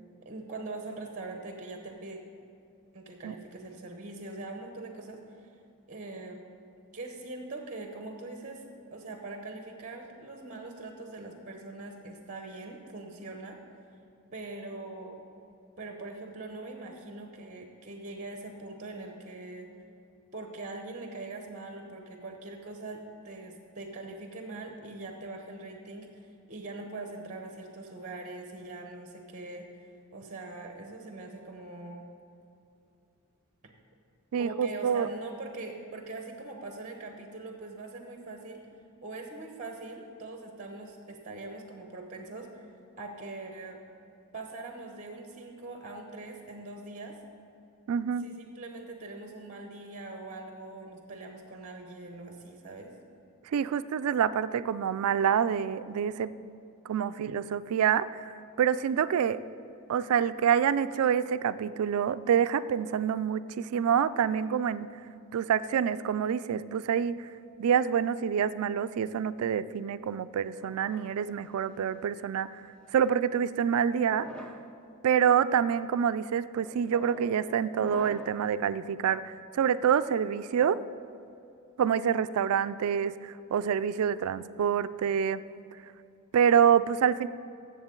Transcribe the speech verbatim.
en cuando vas a un restaurante que ya te piden que califiques el servicio, o sea, un montón de cosas eh, que siento que, como tú dices, o sea, para calificar los malos tratos de las personas está bien, funciona, pero, pero por ejemplo, no me imagino que, que llegue a ese punto en el que porque a alguien le caigas mal o porque cualquier cosa te, te califique mal y ya te baja el rating y ya no puedas entrar a ciertos lugares y ya no sé qué. O sea, eso se me hace como Sí, como que, o sea, justo, no porque, porque así como pasó en el capítulo, pues va a ser muy fácil, o es muy fácil, todos estamos, estaríamos como propensos a que pasáramos de un cinco a un tres en dos días, si ujú. simplemente tenemos un mal día o algo, o nos peleamos con alguien o así, ¿sabes? Sí, justo esa es la parte como mala de, de ese como filosofía, pero siento que, o sea, el que hayan hecho ese capítulo te deja pensando muchísimo también como en tus acciones, como dices, pues hay días buenos y días malos y eso no te define como persona, ni eres mejor o peor persona solo porque tuviste un mal día, pero también como dices, pues sí, yo creo que ya está en todo el tema de calificar, sobre todo servicio como dices, restaurantes o servicio de transporte, pero pues al fin.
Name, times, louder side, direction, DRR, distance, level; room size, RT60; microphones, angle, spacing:
voice 1, 0.2-2.2 2.9-5.5 5.9-6.4 6.9-8.6 8.9-13.6 14.3-15.2 15.8-19.7 20.3-29.7 30.1-32.0 33.6-33.7 34.4-38.6 39.0-42.7 43.0-43.8 44.3-47.2 48.2-52.9, right 2 dB, 35° right, 3 dB, 0.8 m, -42 dB
voice 2, 34.3-35.1 47.9-48.3 53.5-56.3 56.9-58.2 58.6-59.4 59.9-64.9 65.3-67.3 67.6-72.5 72.9-74.3 75.0-80.8 81.8-85.4 86.3-87.3, right 8 dB, 75° right, 15 dB, 0.3 m, -27 dB
sound 1, 70.6-72.0 72.8-73.2 74.0-74.7 75.4-75.7 76.6-78.5, equal, 5° left, 0.6 m, -47 dB
15.0 x 7.0 x 3.8 m, 2.7 s
head